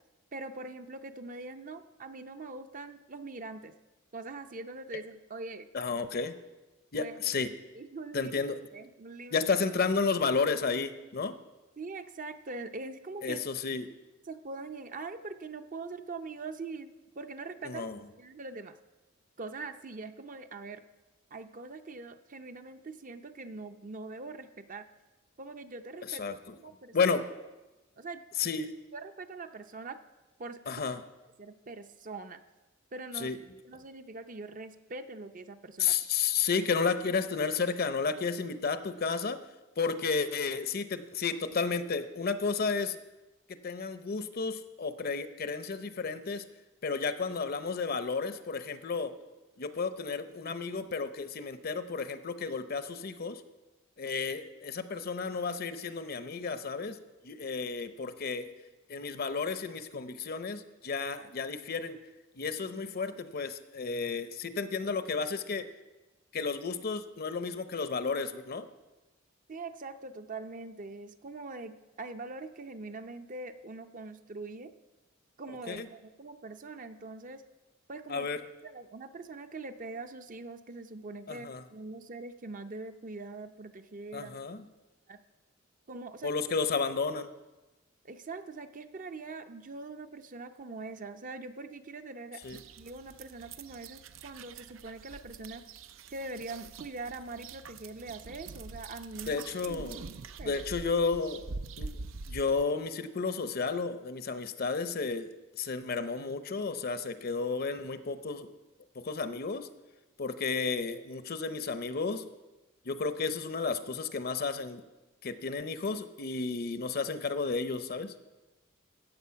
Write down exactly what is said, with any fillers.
Pero, por ejemplo, que tú me digas, no, a mí no me gustan los migrantes. Cosas así es donde te dices, oye, Ajá, ok. Ya, pues, sí, un te entiendo. límite, un Ya estás límite. entrando en los valores ahí, ¿no? Sí, exacto. Es, es como que Eso sí, se escudan en, ay, ¿por qué no puedo ser tu amigo si, por qué no respetas las no. opiniones de los demás? Cosas así, ya es como de, a ver, hay cosas que yo genuinamente siento que no, no debo respetar. Como que yo te respeto Exacto. como Bueno, persona. O sea, yo sí, respeto a la persona por ajá, ser persona, pero no, no sí. significa que yo respete lo que esa persona piensa. Sí, que no la quieres tener cerca, no la quieres invitar a tu casa, porque eh, sí, te- sí, totalmente. Una cosa es que tengan gustos o cre- creencias diferentes, pero ya cuando hablamos de valores, por ejemplo, yo puedo tener un amigo, pero que si me entero, por ejemplo, que golpea a sus hijos, eh, esa persona no va a seguir siendo mi amiga, ¿sabes? Y- eh, porque en mis valores y en mis convicciones ya, ya difieren. Y eso es muy fuerte, pues eh, sí te entiendo lo que vas, es que, que los gustos no es lo mismo que los valores, ¿no? Sí, exacto, totalmente. Es como de, hay valores que genuinamente uno construye como ¿Ok? de uno como persona. Entonces, pues A como tú ver, mencionas, una persona que le pega a sus hijos, que se supone que ajá, son los seres que más debe cuidar, proteger, ajá. amar, como, o O sea, los que los abandonan. exacto, o sea, ¿qué esperaría yo de una persona como esa? O sea, ¿yo por qué quiero tener Sí, conmigo una persona como esa cuando se supone que la persona que debería cuidar, amar y protegerle hace eso? O sea, a mi de hijo, hecho, de ¿qué? hecho yo, yo mi círculo social o de mis amistades se, se mermó mucho, o sea, se quedó en muy pocos, pocos amigos, porque muchos de mis amigos, yo creo que eso es una de las cosas que más hacen, que tienen hijos y no se hacen cargo de ellos, ¿sabes?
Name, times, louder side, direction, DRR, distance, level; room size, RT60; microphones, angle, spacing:
voice 1, 0.3-3.7 4.1-5.7 7.0-7.3 7.7-8.3 8.7-9.4 11.8-13.4 14.2-17.9 18.2-18.8 19.4-20.8 21.3-24.9 25.4-27.0 28.0-28.2 28.9-30.0 30.4-30.6 31.4-32.4 32.9-33.3 33.6-36.0 69.5-74.7 75.4-77.4 77.9-84.4 85.1-85.2 85.9-86.3 88.0-95.6 96.1-99.4 100.4-100.6, right 3 dB, 40° right, 8 dB, 0.6 m, -43 dB
voice 2, 5.7-6.3 6.9-7.5 8.1-8.6 9.3-11.3 13.2-13.9 17.6-18.0 26.1-26.3 26.9-27.3 28.4-28.7 30.7-31.0 33.2-33.4 35.8-39.4 39.8-43.0 43.5-46.4 46.8-49.1 49.6-53.4 54.0-57.0 57.2-58.5 58.9-62.0 62.4-65.7 66.3-68.6 75.7-75.9 78.1-78.4 81.3-81.6 84.1-84.6 86.2-87.3 92.4-92.6 99.3-100.0 100.4-101.5 101.8-101.9 102.3-108.5 109.0-109.7 110.2-112.2 112.8-114.8 115.2-118.1, left 4 dB, 50° left, 11 dB, 0.7 m, -32 dB
sound 1, 92.4-102.6, right 4 dB, 85° right, 0.6 m, -45 dB
15.0 x 7.7 x 5.7 m, 1.1 s
head